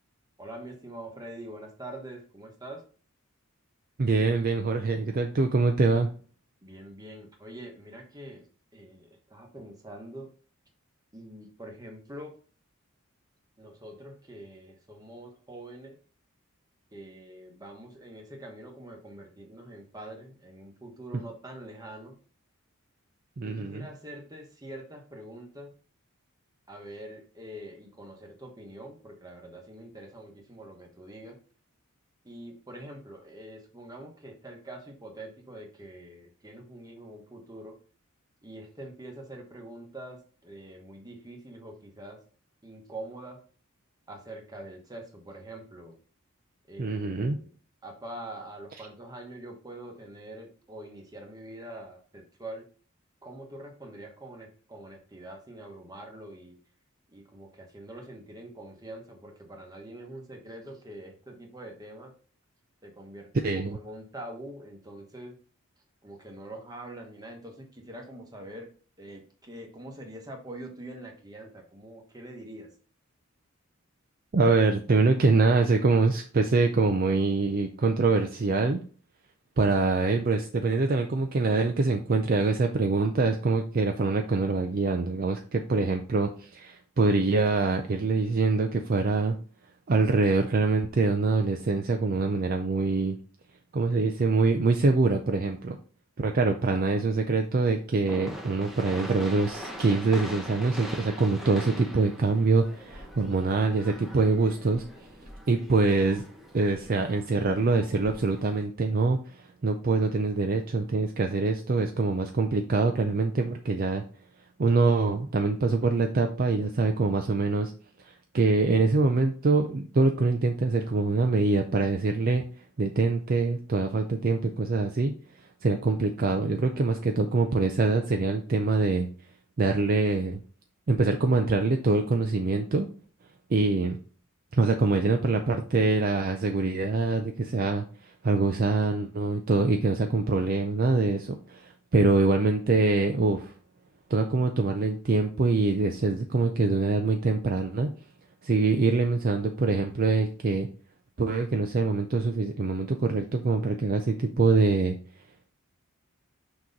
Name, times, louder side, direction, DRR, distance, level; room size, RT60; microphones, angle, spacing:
voice 1, 0.4-2.8 6.6-8.5 8.7-10.3 11.1-12.3 13.6-16.0 16.9-22.2 23.4-25.7 26.7-31.4 32.2-37.8 38.4-42.2 42.6-43.4 44.1-46.0 46.7-47.5 47.8-52.7 53.2-56.6 57.1-62.1 62.8-65.4 66.0-68.7 69.0-72.7 96.4-96.6, right 1 dB, 15° right, 2 dB, 1.2 m, -44 dB
voice 2, 4.0-6.1 23.4-23.9 46.8-47.4 63.4-63.8 74.3-78.8 79.6-89.4 89.9-93.2 93.7-95.8 96.2-104.8 105.5-106.2 106.5-114.0 114.6-117.7 118.1-122.4 122.8-125.1 125.6-129.1 129.6-130.4 130.9-132.9 133.5-134.0 134.5-143.5 144.1-147.9 148.4-150.7 151.2-155.0, right 3 dB, 40° right, 5 dB, 0.4 m, -24 dB
sound 1, 98.0-108.6, equal, ahead, 0.8 m, -42 dB
6.1 x 3.0 x 5.2 m, 0.40 s
head